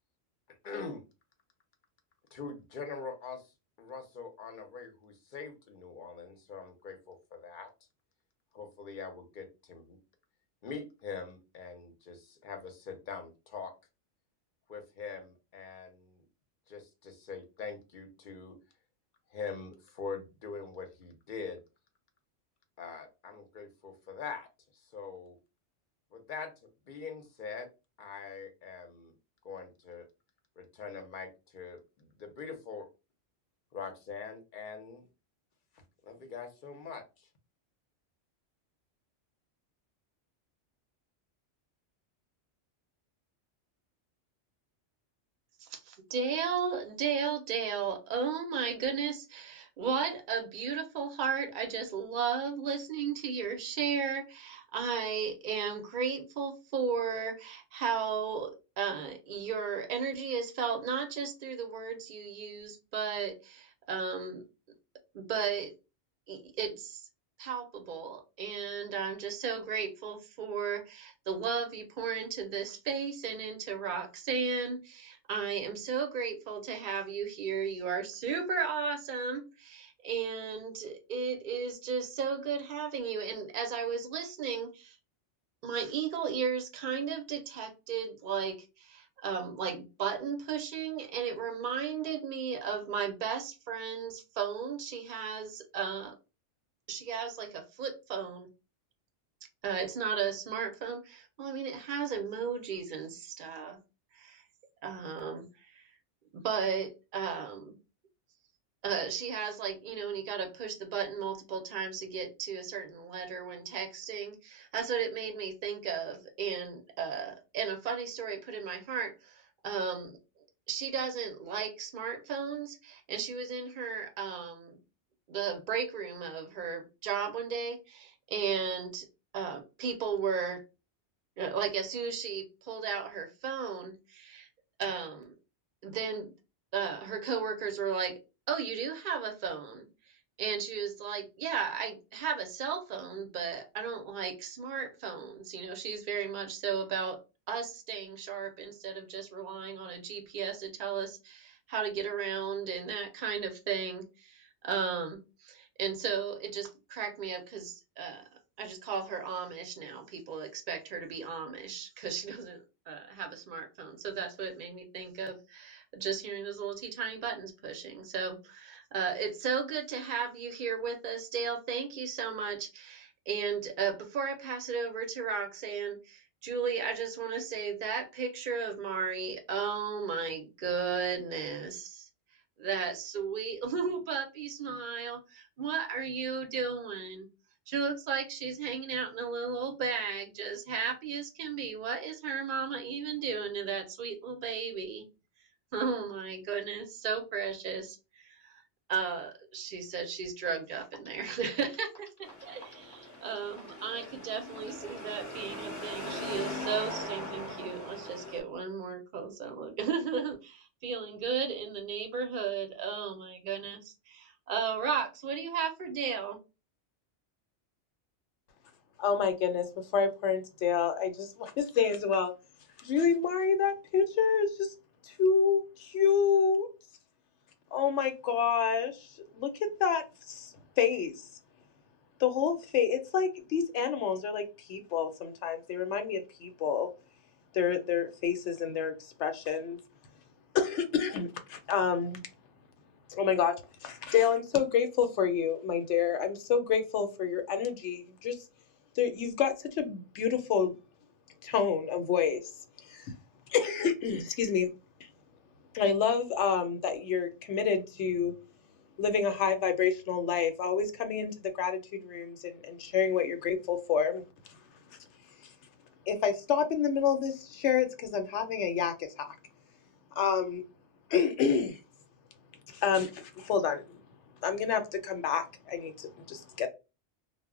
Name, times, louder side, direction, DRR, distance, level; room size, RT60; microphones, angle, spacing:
voice 1, 0.6-1.0 2.3-3.4 3.8-7.7 8.5-10.0 10.6-13.7 14.7-16.2 16.7-18.6 19.3-21.6 22.8-24.5 24.8-25.4 26.1-26.5 26.9-27.7 28.0-29.1 29.4-30.0 30.6-32.9 33.7-35.0 35.8-37.3, left 5 dB, 55° left, 5 dB, 0.7 m, -43 dB
voice 2, 45.6-64.4 65.1-65.7 66.3-67.1 67.4-85.0 85.6-96.2 96.9-98.5 99.6-103.8 104.2-104.4 104.8-105.5 106.3-107.8 108.8-120.2 120.7-124.8 125.3-129.1 129.3-130.6 131.4-134.5 134.8-135.3 135.8-136.3 136.7-138.2 138.5-139.9 140.4-147.2 147.5-158.2 158.6-182.1 182.6-187.3 187.7-195.0 195.7-198.0 198.2-198.5 198.9-216.4, right 6 dB, 55° right, 5 dB, 0.6 m, -35 dB
sound 1, 200.8-205.8, right 1 dB, 5° left, 1.0 m, -53 dB
sound 2, 202.2-208.4, left 1 dB, 20° left, 0.5 m, -40 dB
voice 3, 219.0-222.3 222.8-224.7 225.0-226.7 227.7-229.1 229.3-231.3 232.2-236.9 237.5-239.8 240.5-242.2 243.1-243.5 243.8-248.4 249.0-250.7 251.4-252.4 252.8-253.1 253.5-254.7 255.7-258.3 259.0-264.2 266.1-269.4 270.2-270.6 271.1-271.8 272.7-274.0 274.4-276.7, left 7 dB, 85° left, 8 dB, 0.9 m, -28 dB
2.1 x 2.0 x 3.5 m, 0.27 s
omnidirectional pair, 1.2 m